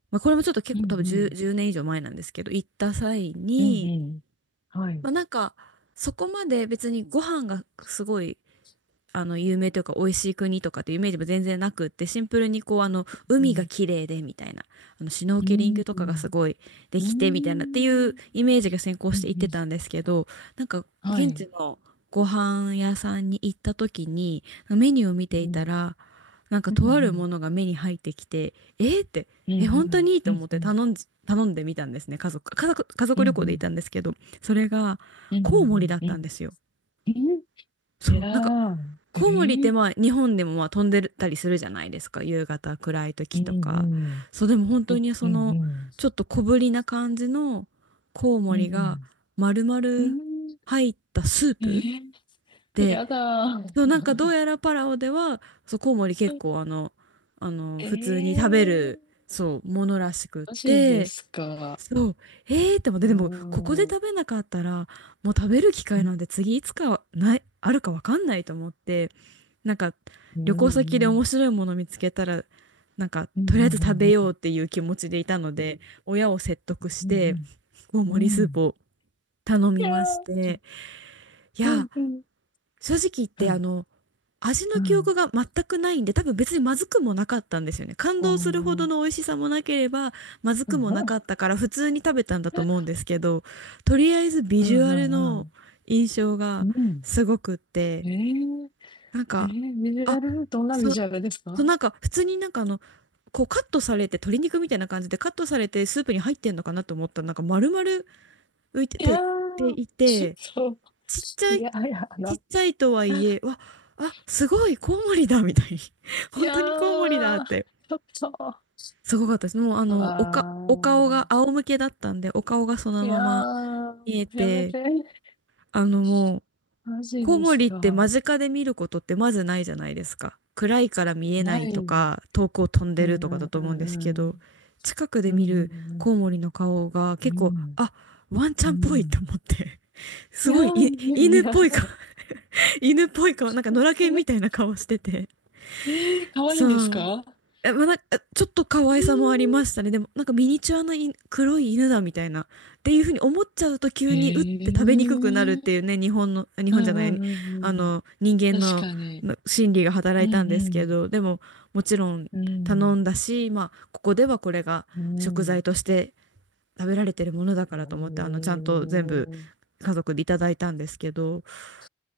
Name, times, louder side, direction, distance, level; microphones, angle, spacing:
voice 1, 0.1-3.9 5.0-5.5 6.0-8.3 9.1-14.6 15.0-16.5 16.9-20.8 21.2-21.7 22.1-25.9 26.5-28.5 28.8-29.2 29.6-31.0 31.3-34.1 34.4-35.0 35.4-36.5 38.0-38.4 39.2-43.3 43.7-43.8 44.4-45.5 46.0-47.6 48.1-48.9 49.4-50.1 50.7-51.8 52.8-53.0 53.8-55.4 55.7-56.9 57.4-59.0 59.3-61.1 61.9-62.1 62.5-69.1 69.6-69.9 70.5-72.4 73.0-77.3 77.9-78.7 79.5-81.1 81.6-81.8 82.8-83.8 84.4-95.4 95.9-96.6 97.1-98.0 99.1-99.5 100.1-100.2 100.8-100.9 101.6-102.8 103.3-108.0 108.7-109.2 109.6-110.3 111.4-111.6 112.5-113.5 114.0-117.6 119.1-120.4 120.7-123.4 124.1-124.7 125.7-126.4 127.3-130.3 130.6-134.4 134.8-135.7 136.0-137.5 137.8-137.9 138.3-140.9 141.2-141.8 142.3-145.3 145.6-146.1 146.6-147.1 147.6-148.0 148.4-154.4 154.7-158.8 159.2-162.3 162.7-163.7 164.0-164.8 165.2-166.1 166.8-169.3 169.8-171.9, right 3 dB, 80° right, 1.2 m, -23 dB
voice 2, 0.7-1.3 3.6-4.2 4.7-5.1 13.4-13.7 15.4-16.3 17.0-18.2 19.1-19.6 21.0-21.4 25.3-25.7 26.7-27.2 29.5-30.7 33.2-33.6 35.3-36.3 37.1-37.4 38.0-39.7 43.3-44.2 44.9-45.9 48.5-49.1 50.0-50.6 51.6-52.1 52.8-54.3 56.3-56.4 57.8-58.9 60.5-61.8 63.0-63.9 66.0-66.1 70.3-71.2 73.4-74.1 77.0-77.5 78.1-78.6 79.8-80.6 81.6-82.2 83.4-83.6 84.7-85.1 88.2-88.9 90.7-91.1 92.5-92.8 94.6-95.5 96.6-97.1 98.0-99.1 99.4-101.7 109.0-109.8 110.1-110.8 111.2-112.4 113.1-113.3 114.0-114.2 116.4-117.5 117.9-118.9 119.9-121.2 123.0-125.1 126.9-128.1 131.4-132.1 133.0-134.4 135.3-136.1 137.2-137.8 138.6-139.2 140.4-141.9 143.7-144.2 145.8-147.2 149.0-149.6 154.1-155.6 156.7-157.9 158.5-159.2 160.2-160.9 162.3-162.9 164.9-165.6 167.7-169.5 171.8-171.9, left 1 dB, 25° left, 1.1 m, -28 dB
head